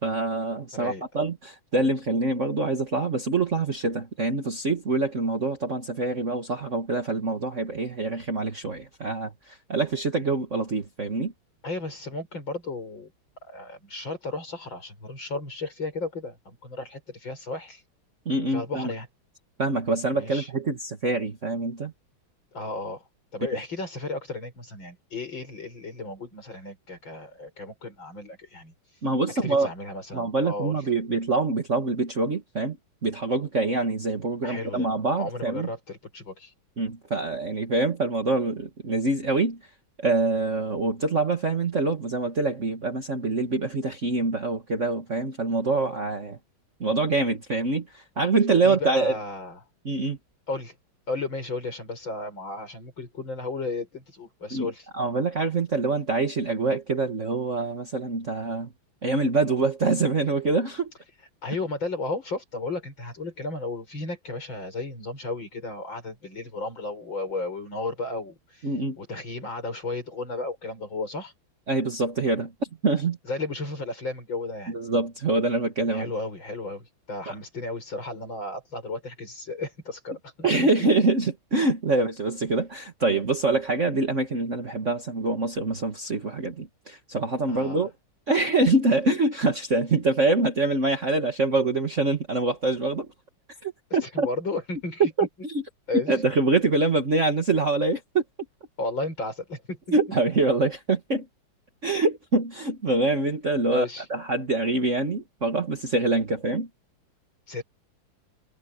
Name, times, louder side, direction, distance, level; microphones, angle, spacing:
voice 1, 0.0-11.3 18.3-18.9 19.6-21.9 29.0-29.7 30.1-32.8 33.0-35.7 36.8-39.6 40.0-46.4 46.8-49.2 49.9-50.2 54.5-58.7 59.0-60.9 68.6-69.0 71.7-72.5 72.8-73.2 74.7-76.1 77.3-77.4 80.4-87.9 88.3-93.1 93.6-94.3 95.0-95.6 96.1-98.2 99.9-101.3 101.8-103.9 104.1-106.7, right 3 dB, 40° right, 2.0 m, -25 dB
voice 2, 0.7-1.0 11.6-13.1 13.5-17.8 18.5-19.1 20.2-20.5 22.5-29.0 29.4-30.9 34.4-34.9 35.2-36.5 48.6-49.6 50.5-50.8 51.1-54.9 61.4-71.3 73.2-74.8 75.9-80.9 87.5-87.9 94.0-95.1 95.9-96.2 98.8-100.2 103.7-104.1 107.5-107.6, left 2 dB, 70° left, 8.0 m, -34 dB
omnidirectional pair, 2.2 m